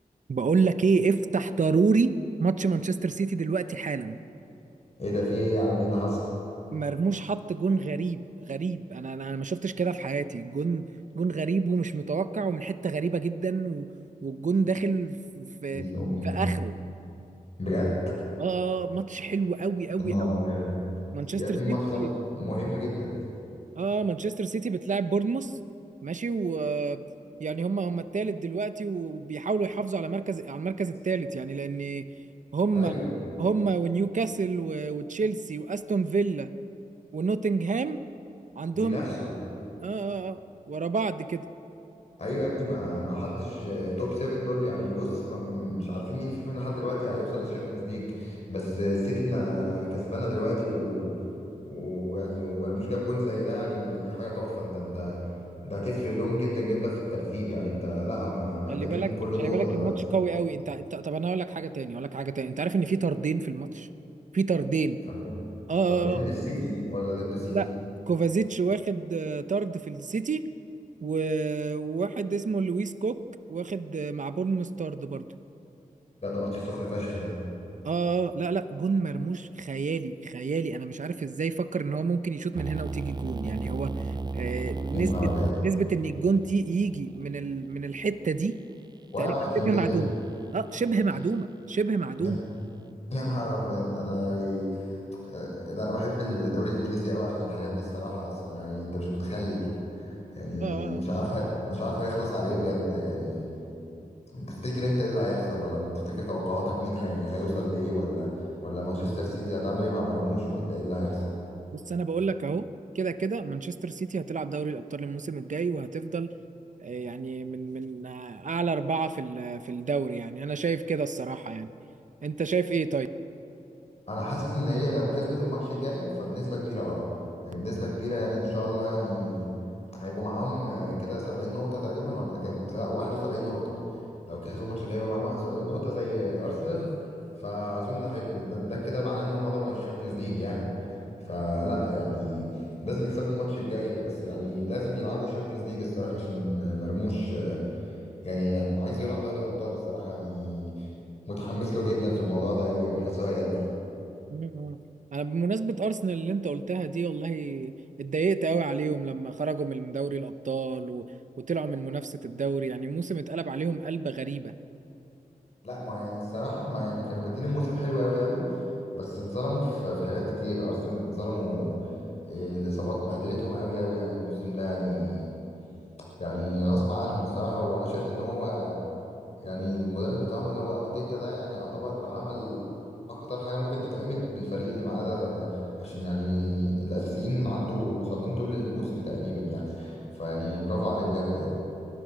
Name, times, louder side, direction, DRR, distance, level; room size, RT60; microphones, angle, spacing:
voice 1, 0.3-4.2 6.7-10.9 11.1-13.9 14.2-15.8 16.2-16.8 18.4-20.3 21.1-22.1 23.7-25.6 26.0-27.0 27.4-32.1 32.5-32.9 33.4-36.5 37.1-38.0 38.6-39.0 39.8-40.4 40.7-41.5 58.7-59.1 59.4-63.9 64.3-65.0 65.7-66.2 67.5-67.7 68.1-70.5 71.0-73.2 73.5-75.3 77.8-85.1 85.6-88.6 89.2-89.3 89.6-90.1 90.5-92.4 100.6-101.1 111.7-112.7 112.9-116.3 116.8-121.7 122.2-123.1 154.3-154.8 155.1-157.7 158.0-161.1 161.4-164.5, right 4 dB, 55° right, 11 dB, 0.8 m, -29 dB
voice 2, 5.0-6.2 15.7-16.4 17.6-17.9 20.0-20.8 21.2-22.1 22.3-23.1 32.7-33.1 38.7-39.3 42.2-51.1 51.6-55.1 55.6-59.9 65.1-65.3 65.9-67.7 76.2-77.3 84.9-85.5 89.1-90.0 92.2-92.4 93.1-95.0 95.2-99.7 100.0-103.4 104.3-108.3 108.6-111.2 124.1-127.0 127.4-129.5 129.9-133.7 134.2-136.9 137.4-140.9 141.2-147.6 148.2-150.9 151.3-153.6 165.6-168.4 168.9-171.8 172.3-175.2 176.2-178.8 179.4-182.6 183.1-185.5 185.8-191.5, equal, 45° left, -4 dB, 6.4 m, -30 dB
sound 1, 82.6-88.5, right 3 dB, 30° right, 0.5 m, -35 dB
23.0 x 19.5 x 6.4 m, 2.8 s
wide cardioid pair, 80°, 15 cm